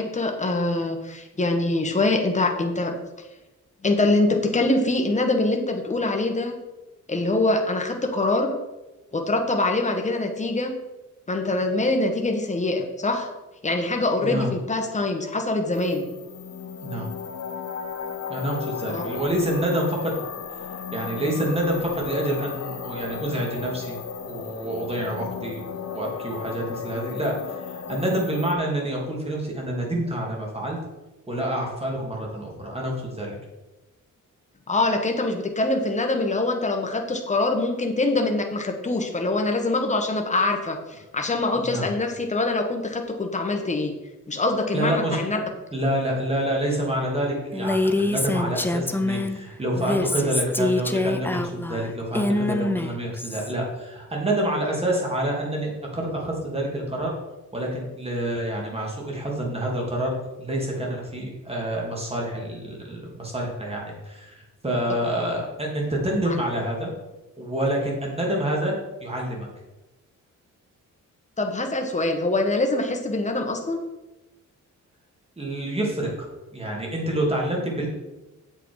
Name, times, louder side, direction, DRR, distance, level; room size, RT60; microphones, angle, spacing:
voice 1, 0.0-2.9 3.8-6.5 7.1-8.5 9.1-10.7 11.3-13.3 13.6-16.1 18.9-19.1 34.7-40.8 41.1-43.9 44.3-45.4 66.3-66.4 71.4-73.8, left 2 dB, 20° left, 3 dB, 1.4 m, -24 dB
voice 2, 14.2-14.5 16.8-17.1 18.3-20.2 20.9-24.0 24.2-30.8 31.3-33.4 41.5-41.9 44.7-45.2 45.7-57.1 57.5-66.9 67.4-68.7 69.0-69.5 75.4-77.9, right 1 dB, 20° right, -1 dB, 2.7 m, -27 dB
sound 1, 15.7-28.5, left 7 dB, 55° left, 1.0 m, -35 dB
Female speech woman speaking, 47.5-49.4 49.7-53.5, left 2 dB, 5° left, 0.5 m, -25 dB
8.0 x 7.8 x 4.8 m, 1.1 s
wide cardioid pair, 125°, 32 cm